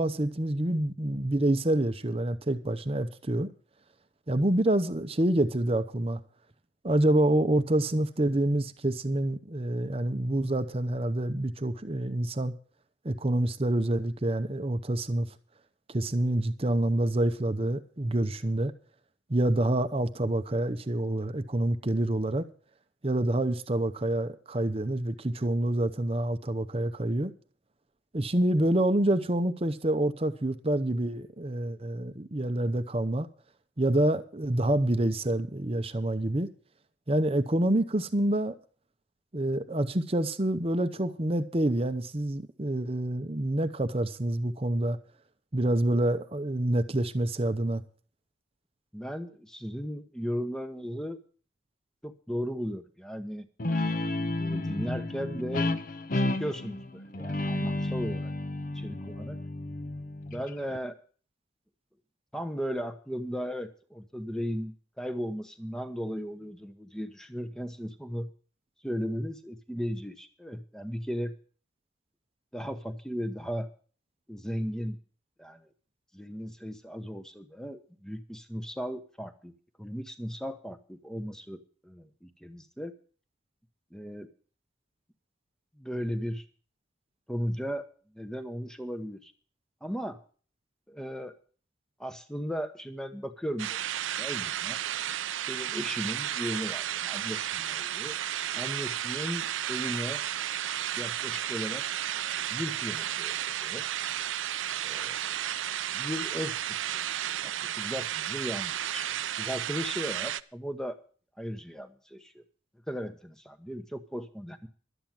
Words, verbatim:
bahsettiğimiz gibi bireysel yaşıyorlar. Yani tek başına ev tutuyor. Ya bu biraz şeyi getirdi aklıma. Acaba o orta sınıf dediğimiz kesimin e, yani bu zaten herhalde birçok e, insan ekonomistler özellikle yani orta sınıf kesiminin ciddi anlamda zayıfladığı görüşünde ya daha alt tabakaya şey olarak ekonomik gelir olarak ya da daha üst tabakaya kaydığını ve ki çoğunluğu zaten daha alt tabakaya kayıyor. E şimdi böyle olunca çoğunlukla işte ortak yurtlar gibi e, e, yerlerde kalma ya da daha bireysel yaşama gibi. Yani ekonomi kısmında e, açıkçası böyle çok net değil. Yani siz e, ne katarsınız bu konuda biraz böyle e, netleşmesi adına? Ben sizin yorumlarınızı çok doğru buluyorum. Yani e, dinlerken de çekiyorsunuz böyle yani anlamsal olarak, içerik olarak. Ben e, tam böyle aklımda evet orta direğin kaybolmasından dolayı oluyordur bu diye düşünürken siz onu söylemeniz etkileyici iş. Evet yani bir kere daha fakir ve daha zengin yani zengin sayısı az olsa da büyük bir sınıfsal farklılık, ekonomik sınıfsal farklılık olması e, ülkemizde e, böyle bir sonuca neden olmuş olabilir. Ama e, aslında şimdi ben bakıyorum senin eşinin yeğeni var. Annesinin oğlu. Annesinin evine yaklaşık olarak bir kilometre yapıyor. Bir ev tutuyor. Yaklaşık yalnız. Bir arkadaşı var ama o da ayrıca yalnız yaşıyor. Ne kadar enteresan değil mi? Çok postmodern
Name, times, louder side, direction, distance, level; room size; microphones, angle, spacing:
voice 1, 0.0-3.5 4.3-6.2 6.8-12.5 13.0-15.3 15.9-18.7 19.3-22.5 23.0-27.3 28.1-33.3 33.8-36.5 37.1-38.6 39.3-45.0 45.5-47.8, right 1 dB, 30° right, 0.7 m, -27 dB
voice 2, 48.9-51.2 52.0-53.5 54.4-55.7 56.1-58.3 58.7-59.4 60.3-61.0 62.3-68.3 68.8-71.3 72.5-73.7 74.3-75.0 75.4-75.7 76.1-79.5 79.8-82.9 83.9-84.3 85.8-86.4 87.3-87.9 88.1-89.3 89.8-90.2 90.9-91.4 92.0-93.8 94.2-94.8 95.5-98.2 98.6-100.2 101.0-101.8 102.5-103.4 103.6-103.8 104.8-105.2 105.9-107.0 107.4-109.1 109.4-111.0 111.4-112.4 112.9-114.7, equal, 5° left, 0.9 m, -36 dB
Guitar, 53.6-60.8, left 2 dB, 45° left, 0.7 m, -32 dB
sound 1, 93.6-110.4, right 11 dB, 85° right, 0.5 m, -33 dB
12.0 x 8.7 x 7.5 m
head